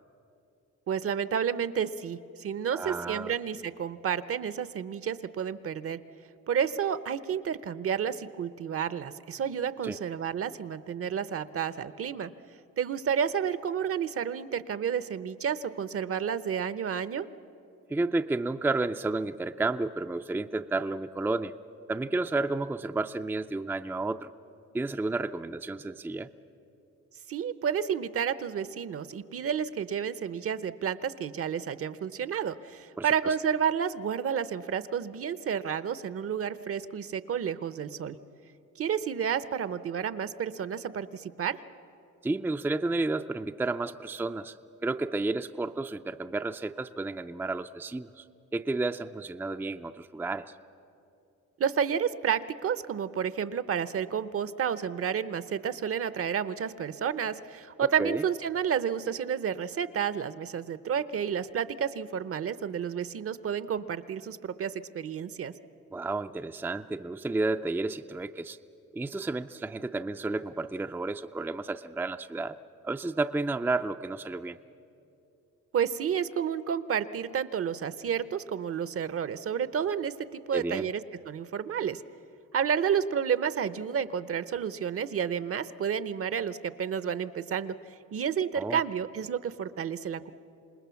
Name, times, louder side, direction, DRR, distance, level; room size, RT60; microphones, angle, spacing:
voice 1, 0.9-6.0 6.5-12.3 12.8-17.3 27.3-38.2 38.8-41.6 51.6-65.5 75.7-82.0 82.5-87.7 88.1-90.3, right 8 dB, 50° right, 15 dB, 0.8 m, -30 dB
voice 2, 2.7-3.3 9.8-10.0 17.9-21.5 21.9-24.3 24.7-26.3 33.0-33.3 42.2-44.6 44.8-48.2 48.5-50.5 58.0-58.2 65.9-68.6 68.9-72.6 72.8-74.6 80.5-80.9 88.5-88.8, right 3 dB, 5° right, 8 dB, 0.4 m, -31 dB
26.5 x 20.0 x 7.0 m, 2.7 s
cardioid pair, 90°, 30 cm